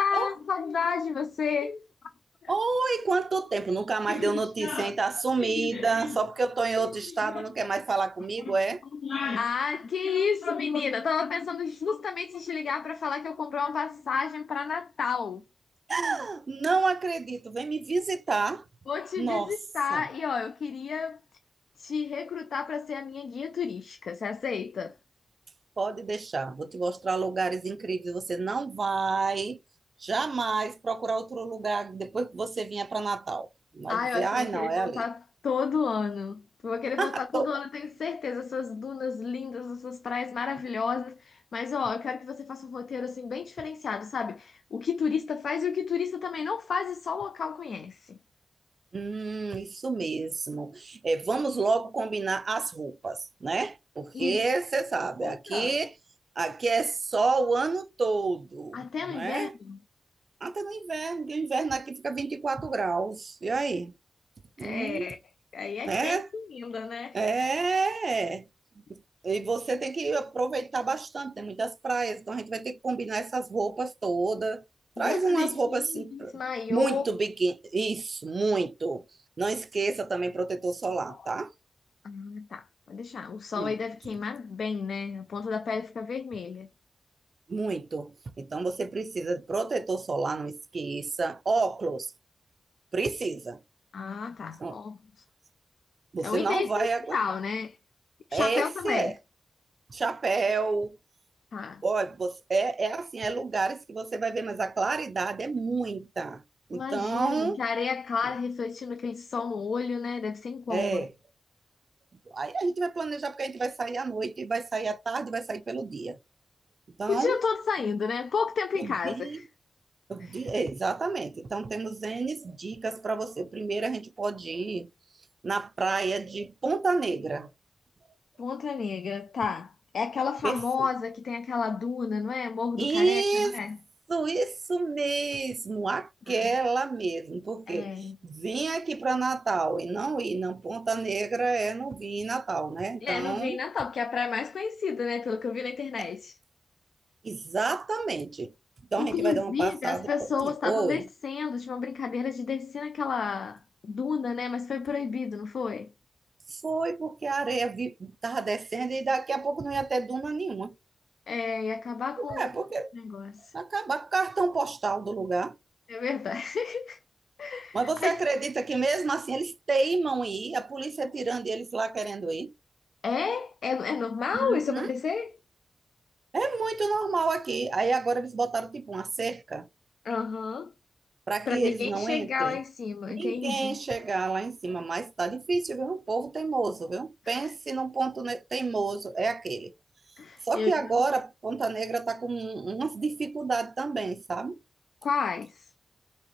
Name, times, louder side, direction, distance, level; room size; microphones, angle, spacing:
voice 1, 0.0-1.8 2.4-2.5 4.1-4.9 5.4-6.2 6.8-7.4 8.5-8.6 9.0-15.4 18.9-21.2 21.8-24.9 33.9-48.2 54.1-54.4 55.2-55.8 58.7-59.8 64.6-65.2 65.5-67.2 75.0-77.1 82.0-86.7 93.9-95.0 96.2-97.8 98.3-99.1 101.5-101.8 106.7-111.0 117.1-119.5 120.2-120.5 128.4-133.8 136.4-136.5 137.7-138.2 143.0-146.4 149.0-155.9 161.3-162.5 162.9-163.5 165.9-167.0 167.4-168.2 173.0-175.3 180.0-180.7 181.5-183.8 187.3-187.4 190.2-191.0 195.0-195.7, left 5 dB, 85° left, 0.3 m, -31 dB
voice 2, 2.5-8.8 15.9-18.6 19.2-19.5 19.9-20.0 25.8-29.6 30.0-33.5 33.7-35.0 37.0-37.5 48.9-55.9 56.4-59.5 60.4-63.9 64.6-65.1 65.9-66.3 67.1-68.5 68.9-74.6 75.0-76.4 76.7-79.0 79.4-81.5 83.5-83.8 87.5-92.1 92.9-93.6 94.6-94.8 96.1-97.2 98.3-99.1 99.9-101.0 101.8-106.4 106.7-107.6 110.7-111.1 112.3-116.2 117.0-117.4 118.8-119.4 120.1-124.9 125.4-127.5 130.4-130.6 132.8-133.6 134.1-143.6 147.2-148.5 148.9-151.1 156.5-160.7 162.2-162.9 163.5-165.5 167.7-172.5 174.4-174.9 176.3-179.7 181.3-182.6 183.2-189.7 190.4-194.6, right 3 dB, 55° right, 0.4 m, -29 dB
4.1 x 2.9 x 3.0 m
cardioid pair, 70°, 0 cm